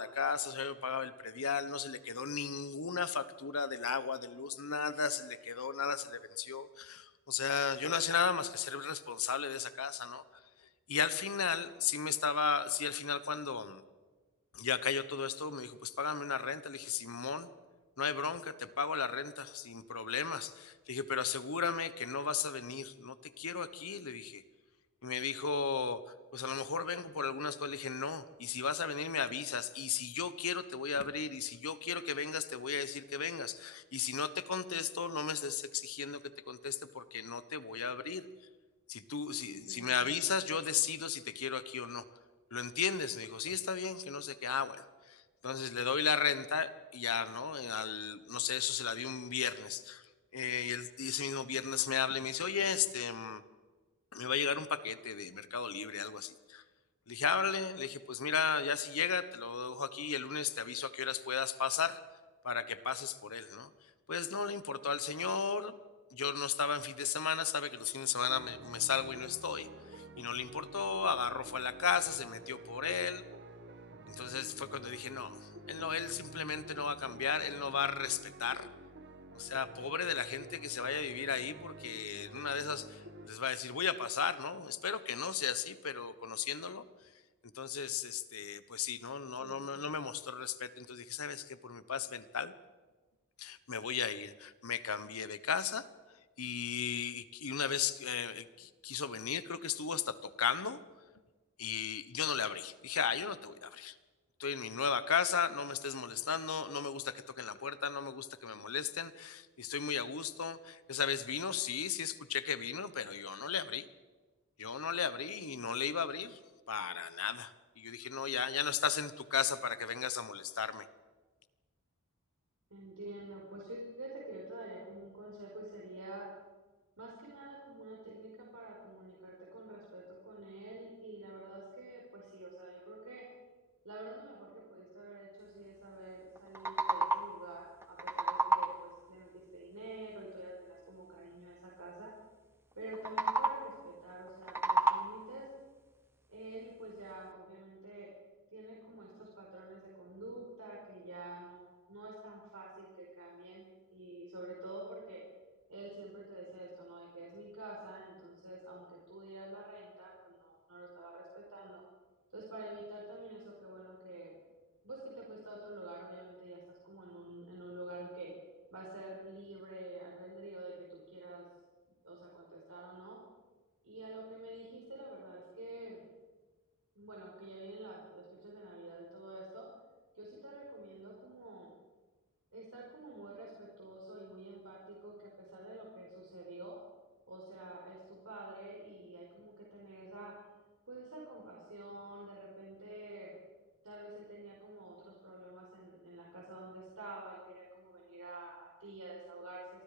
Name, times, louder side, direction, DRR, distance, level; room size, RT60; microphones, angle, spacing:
voice 1, 0.0-10.2 10.9-13.8 14.5-17.5 18.0-24.4 25.0-26.0 26.3-36.2 36.5-38.3 38.9-42.0 42.5-50.0 50.3-53.4 54.1-56.6 57.1-62.0 62.4-63.7 64.1-65.7 66.1-73.2 74.1-78.7 79.3-86.8 87.5-92.5 93.4-95.8 96.4-100.8 101.6-103.9 104.4-113.9 114.6-116.4 116.7-120.9, left 6 dB, 80° left, 13 dB, 1.2 m, -35 dB
voice 2, 39.4-40.1 89.4-89.9 122.7-126.3 127.0-133.2 133.8-142.1 142.8-145.5 146.3-148.1 148.5-155.2 155.7-161.8 162.3-164.3 164.8-168.3 168.7-171.5 172.0-173.2 173.8-176.1 177.0-179.7 180.1-181.7 182.5-186.8 187.3-190.3 190.9-193.4 193.8-199.8, right 1 dB, 85° right, -3 dB, 5.1 m, -48 dB
sound 1, 68.3-83.3, right 2 dB, 55° right, 1.8 m, -50 dB
sound 2, 136.4-137.5 137.8-139.0 142.9-143.8 144.3-145.4, right 2 dB, 10° right, 1.1 m, -32 dB
28.5 x 23.5 x 5.1 m, 1.3 s
head